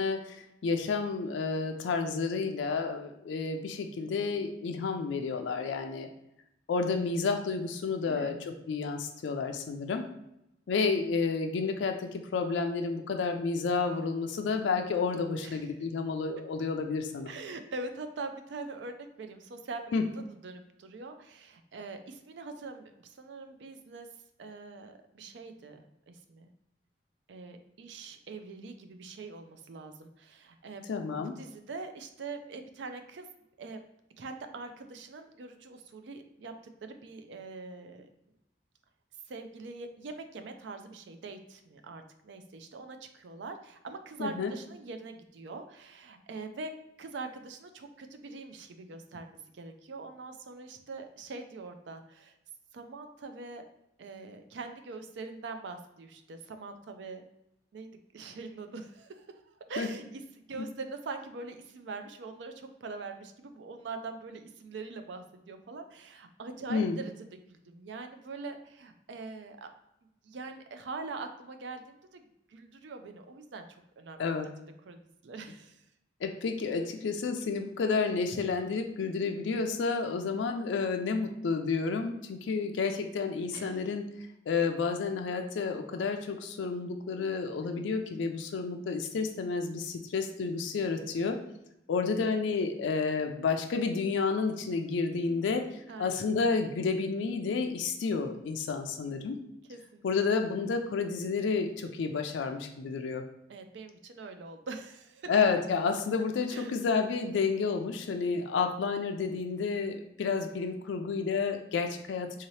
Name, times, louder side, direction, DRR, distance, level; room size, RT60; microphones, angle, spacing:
voice 1, 0.0-6.1 6.7-10.1 10.7-17.3 19.9-20.0 30.9-31.3 44.2-44.5 59.8-59.9 66.7-67.0 74.2-74.5 76.2-84.1 84.5-91.4 91.9-99.4 100.0-103.2 105.3-112.5, left 4 dB, 80° left, 5 dB, 0.4 m, -30 dB
voice 2, 8.0-8.4 15.4-15.7 17.3-24.1 24.4-26.5 27.3-30.9 31.4-33.3 33.6-33.8 34.2-36.5 36.8-38.1 39.3-46.7 47.0-52.4 52.7-53.6 54.0-57.2 57.7-57.9 58.1-69.7 70.2-72.2 72.5-74.5 74.9-75.8 83.5-83.8 87.6-87.9 95.9-96.4 99.7-100.0 103.5-105.3 106.5-106.8, right 3 dB, 75° right, 7 dB, 0.4 m, -43 dB
3.7 x 2.8 x 3.1 m, 0.83 s
head